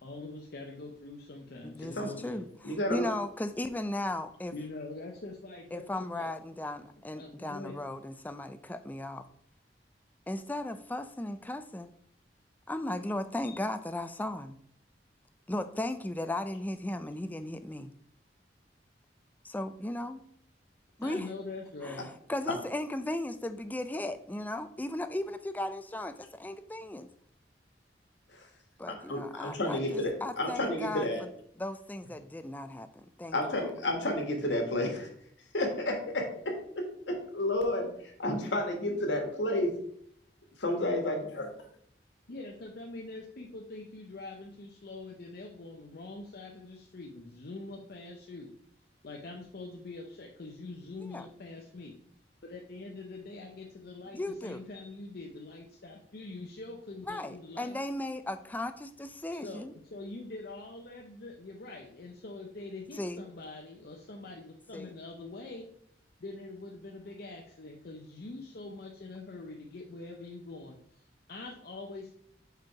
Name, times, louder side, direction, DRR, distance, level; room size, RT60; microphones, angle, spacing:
voice 1, 0.0-2.5 4.5-6.3 7.1-7.8 13.4-13.5 21.0-22.1 42.3-48.5 49.0-51.9 52.4-57.8 59.4-59.6 59.9-65.7 66.2-72.1, left 2 dB, 60° left, 0 dB, 0.7 m, -44 dB
voice 2, 1.6-2.5 2.9-4.5 5.7-9.2 10.3-11.9 12.7-14.6 15.5-17.9 19.4-20.2 21.0-21.3 21.8-27.1 28.8-31.1 31.6-33.4 51.1-51.3 54.1-54.6 57.1-59.7 62.9-63.2 64.7-64.9, left 1 dB, 10° left, 10 dB, 0.4 m, -36 dB
voice 3, 2.6-3.1 28.3-28.5 28.9-31.2 33.3-35.1 35.5-36.3 37.1-39.7 40.6-41.7, left 1 dB, 85° left, 2 dB, 1.5 m, -31 dB
5.0 x 4.6 x 4.6 m, 0.66 s
head